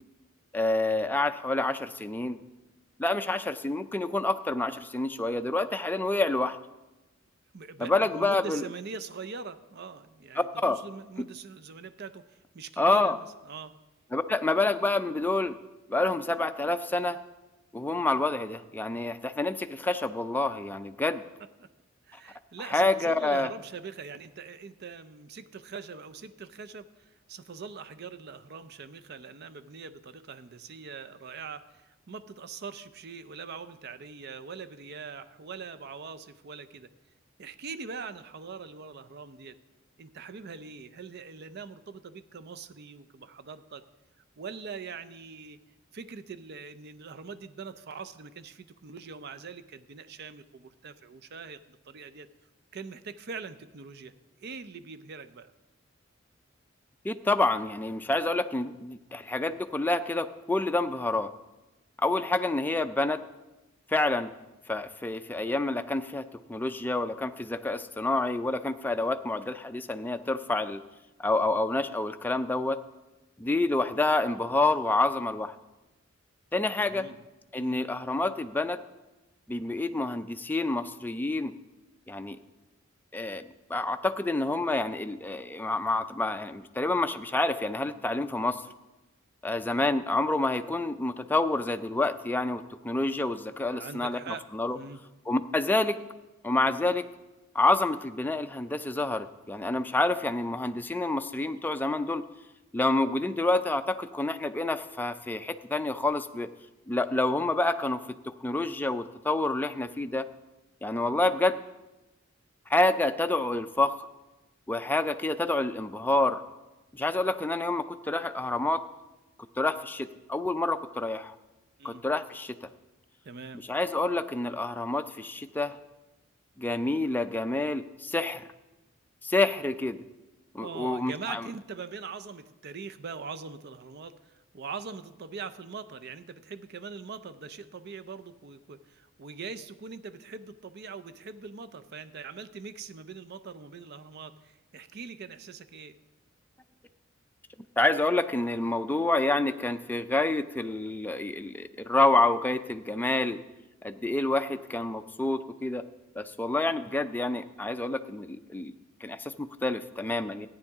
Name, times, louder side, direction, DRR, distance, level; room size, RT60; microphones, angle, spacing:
voice 1, 0.5-2.4 3.0-6.6 7.8-8.6 10.4-10.8 12.8-13.2 14.1-15.5 15.9-17.2 17.7-21.2 22.7-23.5 57.0-61.3 62.0-63.2 63.9-64.3 64.7-70.8 71.2-72.8 73.4-75.5 76.5-77.1 77.5-78.8 79.5-81.5 82.1-82.4 83.1-88.6 89.4-94.8 95.3-96.0 96.4-97.1 97.5-102.2 102.7-106.5 106.9-110.3 110.8-111.6 112.7-114.0 114.7-116.4 116.9-118.8 119.6-121.4 121.8-122.7 123.7-125.8 126.6-128.4 129.2-130.0 130.5-131.5 147.8-153.4 153.8-155.8 156.2-158.7 159.0-160.5, left 2 dB, 10° left, 9 dB, 0.4 m, -28 dB
voice 2, 7.5-13.7 22.1-36.9 37.4-39.6 40.0-43.8 44.4-45.6 45.9-52.3 52.7-54.1 54.4-55.5 62.1-62.2 76.8-77.2 77.6-77.9 93.6-94.4 94.7-95.0 121.8-122.0 123.2-123.6 130.6-146.0, right 5 dB, 55° right, 12 dB, 0.5 m, -42 dB
14.5 x 9.8 x 3.6 m, 1.0 s
head